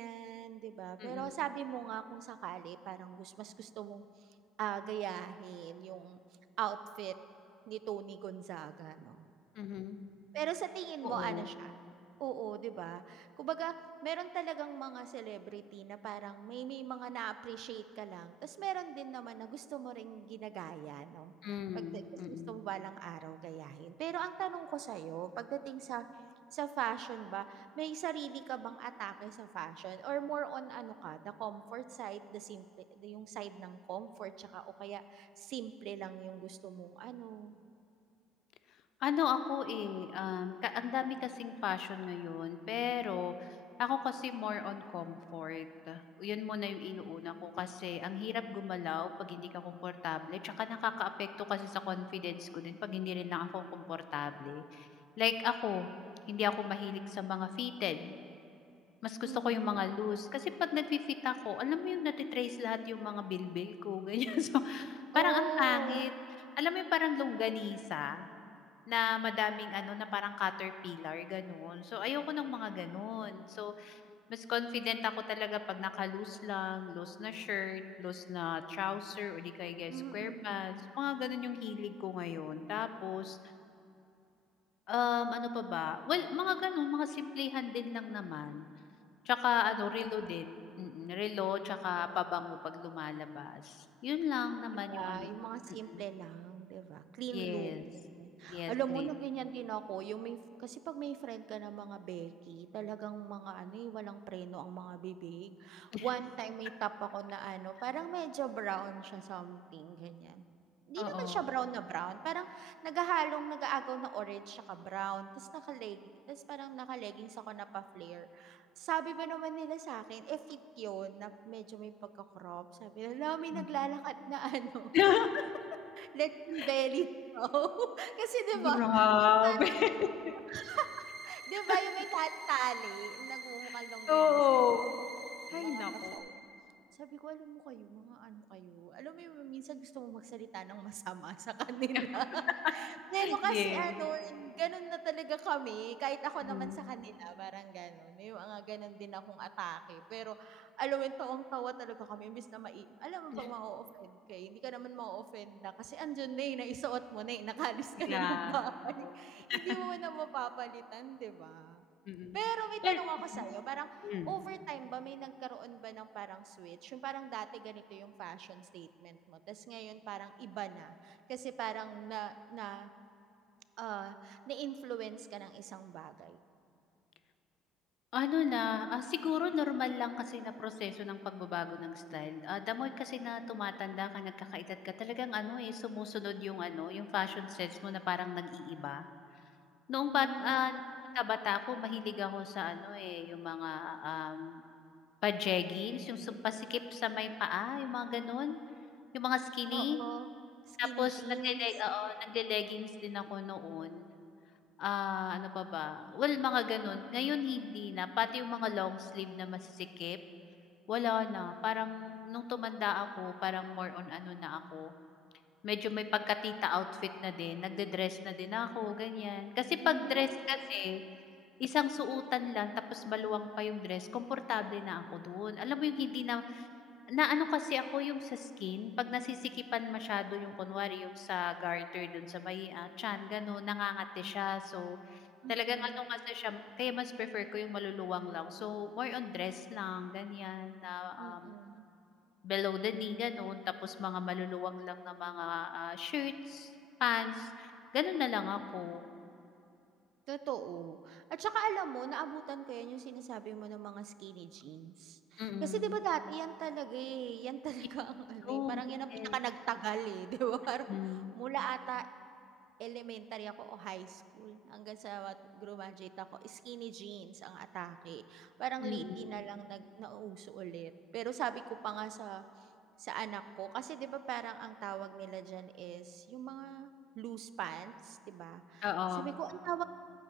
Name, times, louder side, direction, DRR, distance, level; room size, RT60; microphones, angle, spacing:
voice 1, 0.0-4.0 4.6-6.2 6.6-7.1 7.7-9.3 10.3-11.7 12.2-13.8 14.0-22.0 22.3-26.0 26.5-37.6 59.2-59.7 65.1-66.1 79.9-80.7 89.7-89.8 94.9-97.7 98.2-110.4 110.9-122.1 122.3-124.9 126.0-127.1 127.3-129.0 129.4-129.6 130.5-134.2 135.5-135.8 136.1-136.3 137.0-142.4 142.7-161.8 162.3-172.9 173.8-176.4 190.1-190.7 199.7-200.3 200.7-201.6 219.8-220.4 235.4-236.0 241.2-241.8 250.3-262.1 262.8-272.4 273.0-278.9 279.2-279.8, right 11 dB, 70° right, 14 dB, 0.3 m, -40 dB
voice 2, 1.0-1.3 9.6-10.0 11.0-11.5 21.4-22.6 39.0-54.9 55.2-56.0 56.3-58.1 59.0-66.1 66.6-68.3 68.9-74.0 74.3-83.4 84.9-88.7 89.3-95.3 95.7-96.0 97.3-97.8 98.5-99.1 105.9-106.1 111.0-111.4 123.5-123.7 124.9-125.4 126.6-126.7 128.5-129.9 130.2-130.3 131.7-131.8 133.6-133.8 134.1-134.9 135.5-136.2 141.9-142.0 143.2-143.9 146.4-146.8 153.3-153.5 158.1-158.5 159.0-159.1 159.5-159.6 162.1-162.4 162.8-163.0 163.3-163.5 164.0-164.3 178.1-189.1 189.9-190.9 191.1-194.6 195.2-198.6 199.1-200.0 200.8-204.1 204.8-210.2 210.9-214.9 215.6-221.0 221.6-226.7 227.1-235.2 235.5-241.5 242.4-246.7 247.0-249.1 255.4-255.9 258.5-258.8 259.1-259.3 260.9-261.2 268.8-269.4 278.8-279.3, left 9 dB, 70° left, 12 dB, 0.4 m, -35 dB
sound 1, 130.6-136.2, right 2 dB, 30° right, 1.1 m, -46 dB
8.7 x 4.8 x 7.4 m, 2.7 s
cardioid pair, 90°, 0 cm